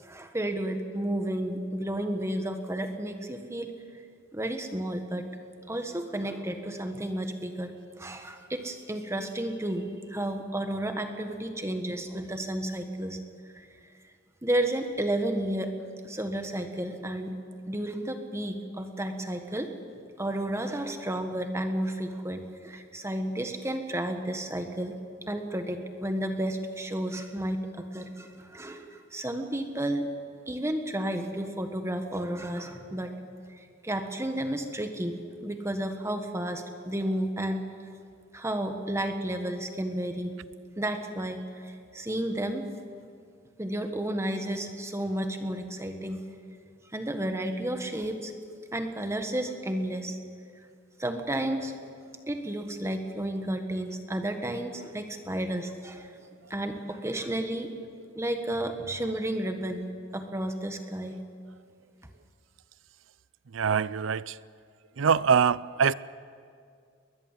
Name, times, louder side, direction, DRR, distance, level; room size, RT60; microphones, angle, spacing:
voice 1, 0.0-3.7 4.3-5.3 5.7-13.2 13.5-13.7 14.4-15.7 16.1-17.3 17.7-19.7 20.2-24.9 25.3-30.1 30.5-33.2 33.5-37.6 38.3-40.4 40.8-42.7 43.6-46.2 46.9-48.3 48.7-50.2 51.0-51.7 52.3-56.1 56.5-57.7 58.1-59.8 60.1-61.2, right 1 dB, 15° right, 6 dB, 1.6 m, -32 dB
voice 2, 63.6-64.2 65.0-65.9, right 6 dB, 80° right, 19 dB, 0.5 m, -23 dB
21.0 x 20.5 x 7.5 m, 2.3 s
head